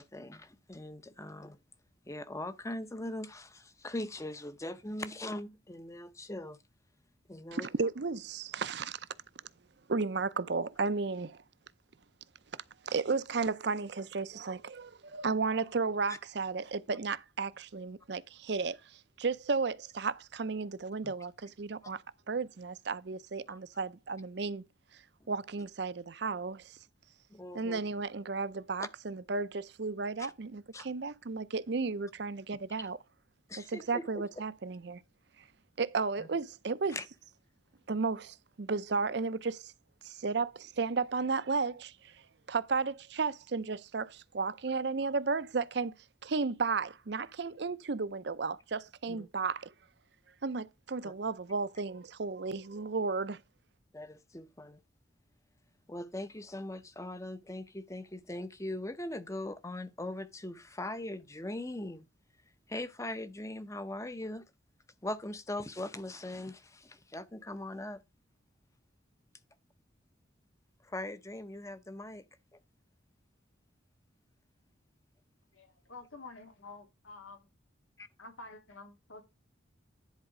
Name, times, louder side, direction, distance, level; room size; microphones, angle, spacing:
voice 1, 0.0-1.6 2.1-6.6 7.3-7.7 16.1-16.2 21.0-21.1 21.8-21.9 23.5-23.6 27.3-27.8 30.2-30.3 30.7-30.9 33.5-34.3 36.2-36.3 36.9-37.1 49.1-49.3 51.0-51.1 53.9-54.8 55.9-62.1 62.7-64.4 65.0-68.0 70.8-72.2 72.5-72.6 78.0-78.1, left 1 dB, 15° left, 0.7 m, -40 dB
voice 2, 7.5-9.0 9.9-11.4 12.8-24.6 25.3-26.8 27.5-33.0 33.7-35.0 35.8-37.0 37.9-39.7 40.0-42.1 42.5-45.9 46.2-49.7 50.4-53.4, right 4 dB, 60° right, 0.6 m, -34 dB
voice 3, 75.5-77.5 78.2-79.2, left 3 dB, 90° left, 2.1 m, -49 dB
10.5 x 4.2 x 4.9 m
head